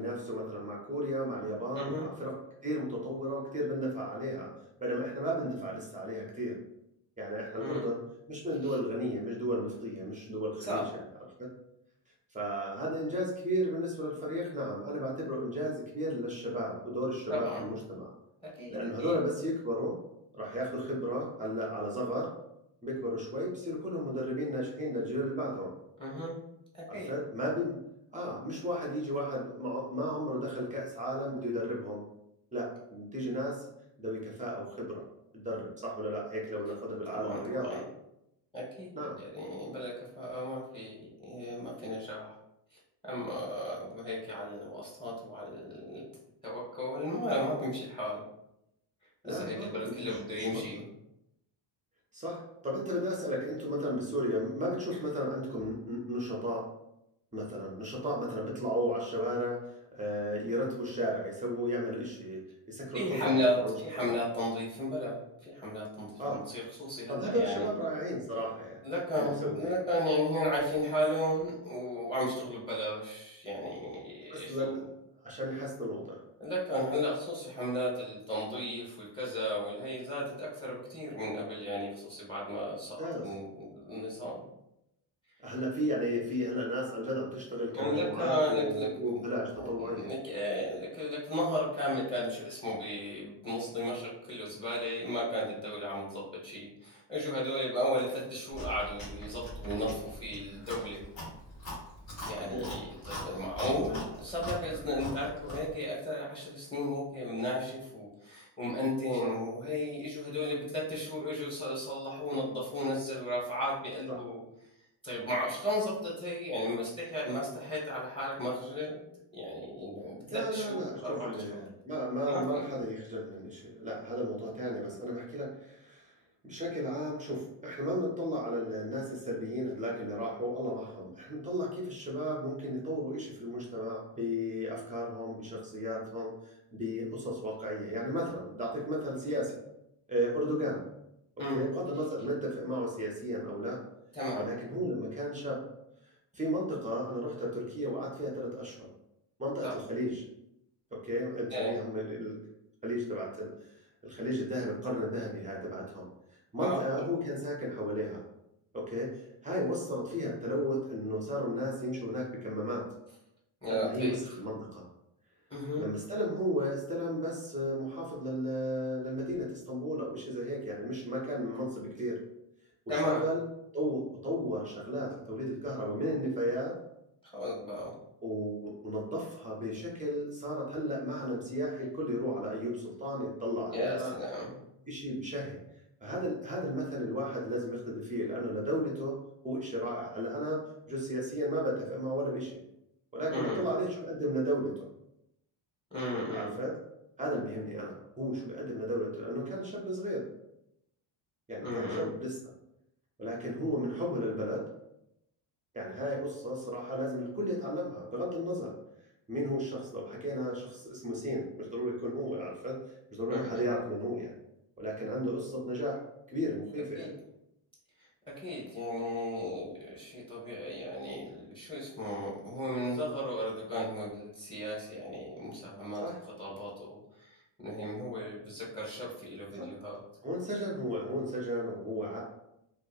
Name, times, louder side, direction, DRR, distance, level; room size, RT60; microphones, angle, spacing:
voice 1, 0.0-2.3 2.6-4.5 4.8-6.6 7.2-8.0 8.3-10.9 11.4-11.5 12.3-18.1 18.7-20.0 20.3-22.3 22.8-25.7 26.9-27.8 28.1-32.0 32.5-33.7 34.0-35.0 35.3-37.8 38.9-39.2 49.2-50.2 50.5-50.6 52.1-56.6 57.3-62.4 62.7-64.1 66.2-66.4 67.1-68.8 69.2-69.7 74.3-74.8 75.2-76.2 83.0-83.3 85.4-90.1 102.5-102.7 109.2-109.3 114.1-114.2 120.3-126.1 126.4-139.6 140.1-140.8 141.5-143.8 144.4-145.6 146.3-148.9 149.4-150.2 150.9-152.4 152.8-153.7 154.0-156.1 156.5-158.2 158.7-162.8 163.7-164.8 165.8-172.2 173.1-173.4 173.7-176.8 178.2-184.1 184.9-185.6 186.0-189.2 189.4-192.5 193.1-194.9 196.3-196.7 197.2-200.2 201.5-202.4 203.2-204.7 205.7-208.7 209.3-212.8 213.1-214.3 214.8-216.0 216.3-217.1 226.0-226.2 229.5-229.7 230.2-232.2, equal, 20° right, -3 dB, 0.3 m, -34 dB
voice 2, 1.7-2.1 7.6-7.8 10.6-10.8 17.3-17.7 18.6-19.2 26.0-26.4 26.9-27.1 37.1-37.8 38.5-42.3 43.0-46.0 46.4-48.2 49.2-50.8 62.9-67.7 68.8-74.7 76.4-84.4 87.7-89.2 89.6-101.0 102.3-114.4 115.0-119.0 119.3-121.3 122.3-122.6 141.4-141.7 144.1-144.5 149.6-149.7 151.5-151.7 156.6-157.1 163.6-164.2 165.5-165.9 172.9-173.2 177.3-177.9 183.7-184.5 193.3-193.6 195.9-196.5 201.6-202.1 213.3-213.6 217.0-217.1 218.4-226.0 226.4-227.4 227.6-230.0, left 1 dB, 10° left, -6 dB, 0.7 m, -35 dB
Chewing mastication, 98.5-105.7, equal, 65° left, 1.4 m, -42 dB
2.7 x 2.4 x 2.2 m, 0.82 s
cardioid pair, 140°, 50 cm